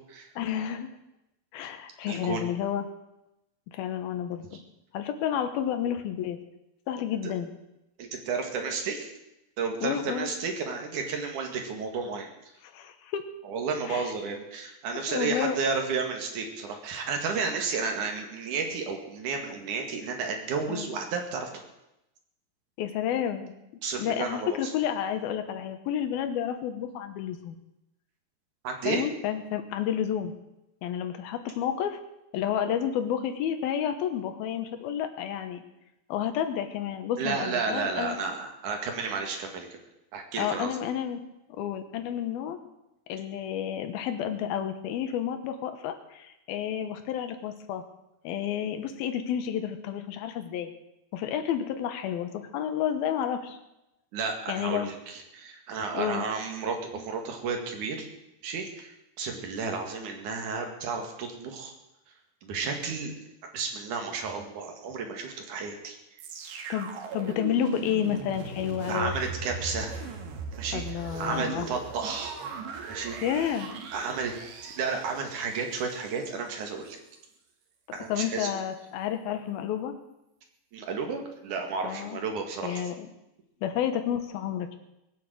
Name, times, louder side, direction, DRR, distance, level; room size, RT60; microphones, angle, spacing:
voice 1, 0.4-0.9 1.5-2.9 3.7-4.6 4.9-6.4 6.9-7.5 9.8-10.3 12.7-13.3 13.9-14.1 15.1-15.6 20.7-20.9 22.8-23.5 24.0-27.6 28.9-30.3 30.8-32.0 32.3-35.6 36.1-38.2 40.4-41.2 41.5-42.6 43.1-47.8 48.2-50.7 51.1-53.6 54.5-54.9 55.9-56.2 66.7-69.1 70.7-71.7 73.2-73.7 78.1-79.9 81.8-82.2 82.6-83.1 83.6-84.8, left 9 dB, 70° left, 7 dB, 2.6 m, -30 dB
voice 2, 2.1-2.4 7.2-7.3 8.0-9.1 9.6-12.3 13.4-21.5 23.8-24.7 28.6-29.0 37.2-39.7 40.1-40.8 54.1-58.1 58.4-58.9 59.2-61.7 62.4-63.1 63.5-66.0 68.9-69.9 70.6-72.3 72.9-73.2 73.9-74.3 74.6-77.0 77.9-78.5 80.7-82.9, right 5 dB, 50° right, 3 dB, 3.1 m, -32 dB
sound 1, 66.2-76.3 76.9-77.0, right 5 dB, 70° right, 3.7 m, -39 dB
21.0 x 7.7 x 7.7 m, 0.89 s
omnidirectional pair, 5.2 m